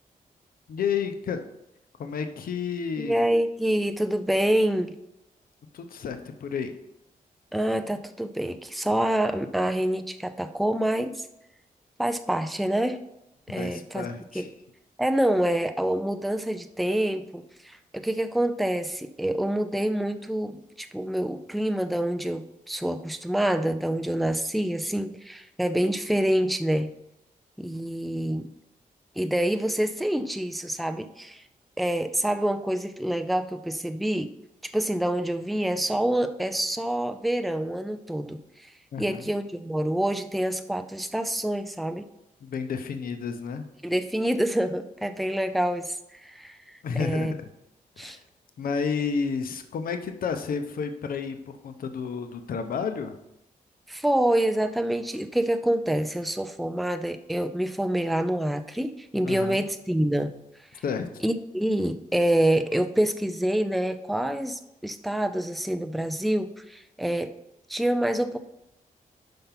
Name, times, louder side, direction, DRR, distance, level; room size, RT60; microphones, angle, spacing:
voice 1, 0.7-1.4 2.0-3.3 5.7-6.7 13.6-14.5 38.9-39.3 42.4-43.7 46.8-47.4 48.0-48.2 48.6-53.1 59.2-59.6 60.8-61.1, left 6 dB, 80° left, 7 dB, 0.7 m, -31 dB
voice 2, 3.0-4.9 7.5-11.2 12.0-13.0 13.5-14.1 14.3-14.5 15.0-26.9 27.6-28.5 29.2-31.4 31.8-34.3 34.6-38.7 39.0-42.1 43.8-47.3 48.0-48.2 53.9-60.4 60.7-60.8 61.2-67.3 67.7-68.4, right 1 dB, ahead, 8 dB, 0.4 m, -27 dB
5.7 x 5.3 x 5.8 m, 0.86 s
wide cardioid pair, 130°, 15 cm